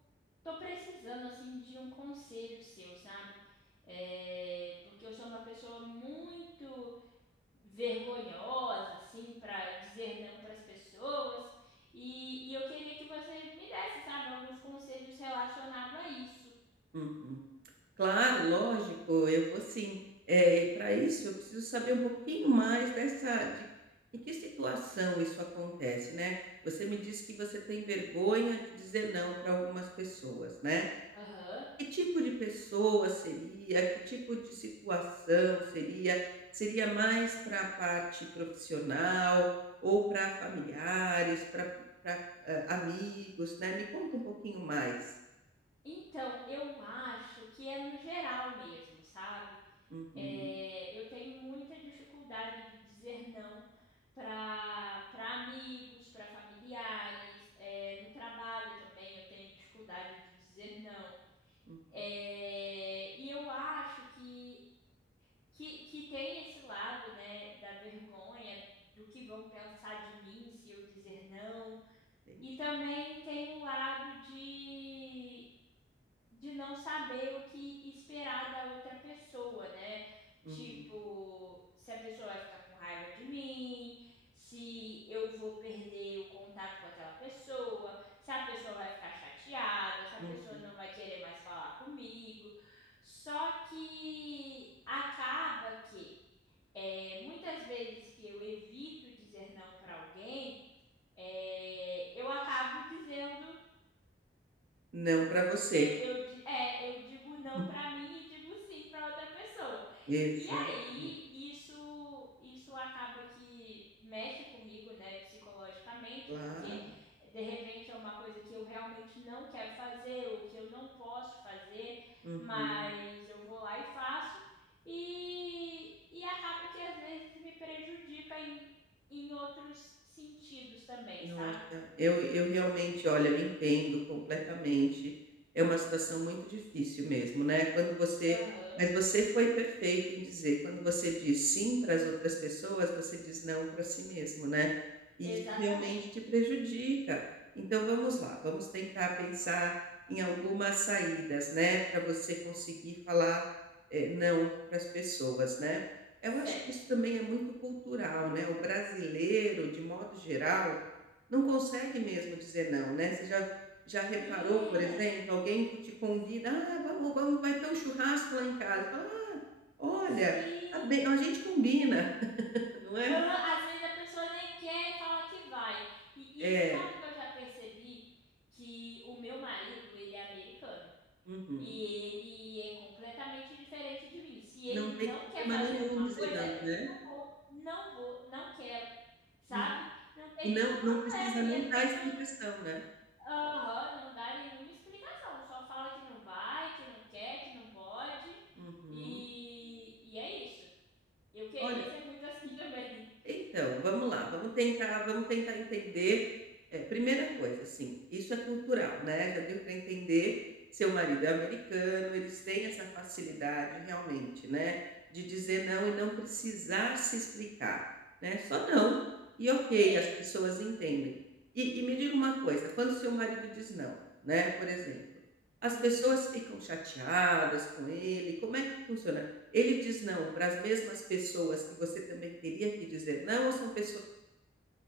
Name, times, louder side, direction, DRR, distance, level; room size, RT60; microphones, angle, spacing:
voice 1, 0.4-3.4 3.9-6.9 7.6-16.5 31.1-31.7 45.8-49.6 50.2-53.6 54.1-61.1 61.9-64.6 65.5-71.9 72.4-75.4 76.4-81.6 81.8-96.1 96.7-100.5 101.2-103.6 105.7-124.3 124.9-128.7 129.1-131.7 138.3-138.8 145.2-146.0 156.4-156.7 164.2-165.1 170.1-171.1 173.0-178.0 178.5-180.9 181.6-186.6 186.9-187.2 187.5-188.9 189.4-192.1 193.2-198.4 198.9-200.7 201.3-203.0 212.5-212.7 215.4-216.0 219.8-220.0 225.7-226.2, left 1 dB, 15° left, -8 dB, 0.4 m, -43 dB
voice 2, 16.9-17.4 18.0-20.0 20.3-23.6 24.3-26.3 26.6-30.9 31.9-36.2 36.6-39.5 39.8-41.7 42.0-42.2 42.4-45.0 49.9-50.5 61.7-61.8 72.3-72.4 80.5-80.9 90.2-90.6 104.9-105.9 107.5-107.6 110.1-110.7 111.0-111.1 116.3-116.8 122.2-122.8 131.2-135.1 135.5-138.4 138.8-144.7 145.2-146.0 146.3-147.2 147.6-149.7 150.1-153.4 153.9-155.8 156.2-156.5 156.9-160.8 161.3-163.5 163.9-169.4 169.8-170.4 170.7-172.1 172.5-173.2 176.4-176.8 181.3-181.7 184.7-184.9 185.4-186.9 189.5-189.6 190.4-191.9 192.4-192.8 198.6-199.2 201.6-201.9 203.3-206.2 206.7-210.3 210.7-214.7 215.1-217.8 218.2-219.0 219.4-220.0 220.3-221.1 221.5-223.9 224.2-225.0 225.6-229.2 229.5-234.0, right 2 dB, 50° right, 2 dB, 0.4 m, -33 dB
2.2 x 2.0 x 3.7 m, 0.92 s
head